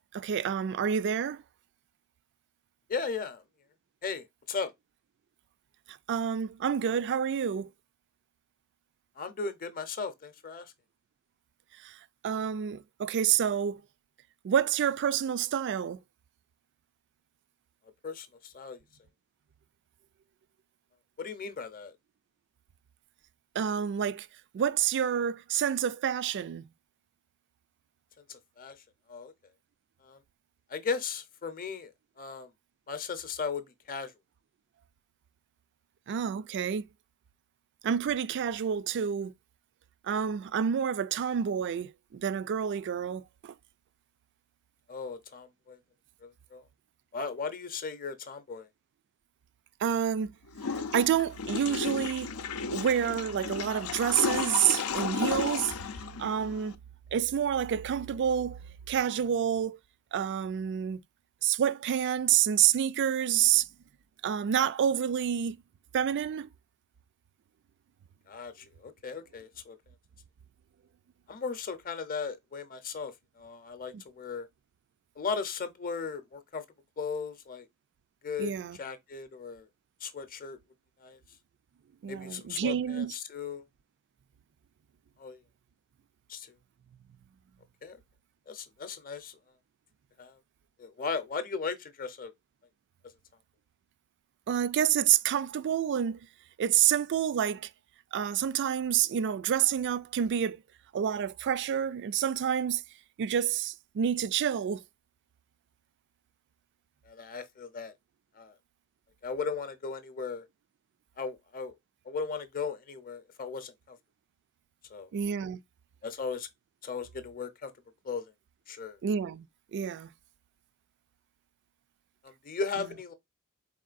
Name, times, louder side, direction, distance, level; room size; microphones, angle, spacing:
voice 1, 0.1-1.4 6.1-7.7 11.8-12.0 12.2-13.8 14.4-16.0 23.6-24.3 24.5-26.7 36.1-36.8 37.8-39.3 40.0-43.5 49.8-50.3 50.9-52.3 52.7-55.7 56.2-56.7 57.1-58.6 58.9-59.8 60.1-61.0 61.4-63.7 64.2-65.6 65.9-66.5 73.9-74.0 78.4-78.8 82.0-83.1 94.5-96.2 96.6-97.7 98.1-100.6 100.9-102.8 103.2-104.8 115.1-115.6 119.0-119.5 119.7-120.1, right 9 dB, 55° right, 0.3 m, -28 dB
voice 2, 2.9-3.4 4.0-4.7 9.2-10.7 18.0-18.8 21.2-21.9 28.3-28.8 29.1-29.3 30.0-30.2 30.7-31.9 32.2-32.5 32.9-34.1 44.9-45.8 46.2-46.6 47.1-48.7 68.3-69.8 71.3-74.5 75.2-76.6 77.0-77.7 78.2-78.5 78.8-79.7 80.0-80.6 81.0-81.2 82.1-83.6 85.2-85.4 86.3-86.5 87.8-88.0 88.5-89.4 90.2-90.4 90.8-92.3 107.1-107.9 108.4-108.5 109.2-110.4 111.2-111.7 112.1-114.0 114.9-115.1 116.0-116.5 116.8-117.7 118.0-118.3 118.7-119.0 122.2-123.1, left 5 dB, 40° left, 0.7 m, -37 dB
Water / Toilet flush, 50.5-56.7, left 5 dB, 90° left, 0.5 m, -34 dB
4.5 x 3.6 x 2.4 m
head